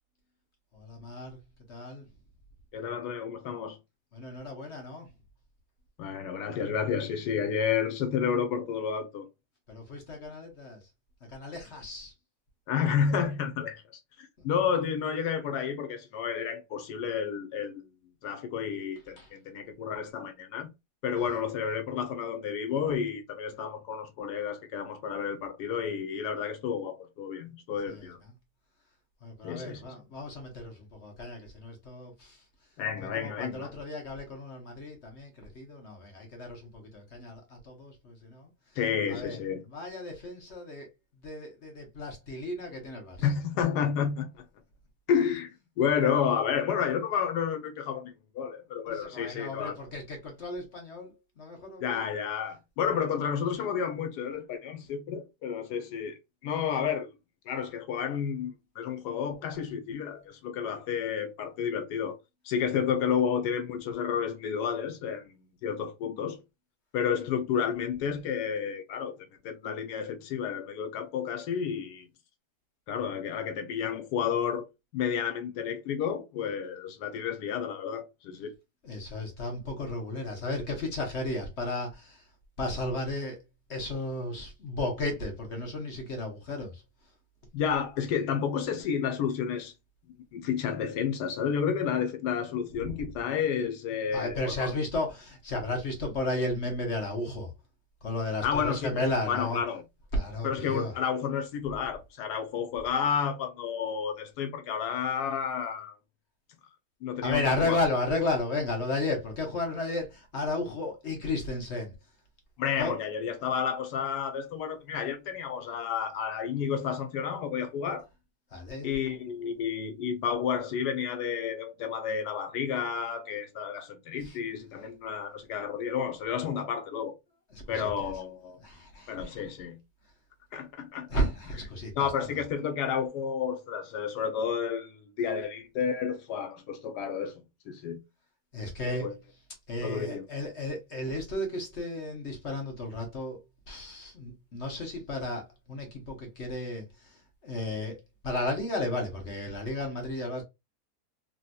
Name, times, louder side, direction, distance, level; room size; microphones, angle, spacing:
voice 1, 0.7-1.4 1.7-2.0 4.1-5.1 9.7-10.8 11.3-12.1 19.2-19.3 27.9-28.1 29.2-32.4 33.1-38.5 39.1-39.4 39.7-40.9 41.2-43.3 48.9-51.1 51.4-52.0 78.8-82.2 82.6-83.4 83.7-86.8 92.9-93.0 94.1-97.5 98.0-99.6 100.1-100.9 107.2-111.9 112.8-113.0 118.5-118.9 124.2-124.4 127.5-127.9 128.6-129.4 131.1-131.9 138.5-139.1 139.7-143.4 143.7-145.4 145.7-148.0 148.2-150.4, left 2 dB, 50° left, 1.0 m, -34 dB
voice 2, 2.7-3.8 6.0-9.3 12.7-17.8 18.2-20.7 21.0-28.2 29.4-29.9 32.8-33.7 38.8-39.6 43.2-44.4 45.1-49.8 51.8-56.2 56.4-57.1 57.5-62.2 62.4-65.2 65.6-66.4 66.9-69.1 69.4-72.1 72.9-74.6 74.9-78.5 87.5-89.7 90.3-94.7 98.4-99.8 100.4-106.0 107.0-107.8 112.6-118.0 118.8-127.1 127.7-128.6 129.1-129.8 130.5-131.3 132.0-138.0 139.0-139.1 139.8-140.2, left 7 dB, 85° left, 1.2 m, -31 dB
3.4 x 2.7 x 2.2 m
omnidirectional pair, 1.7 m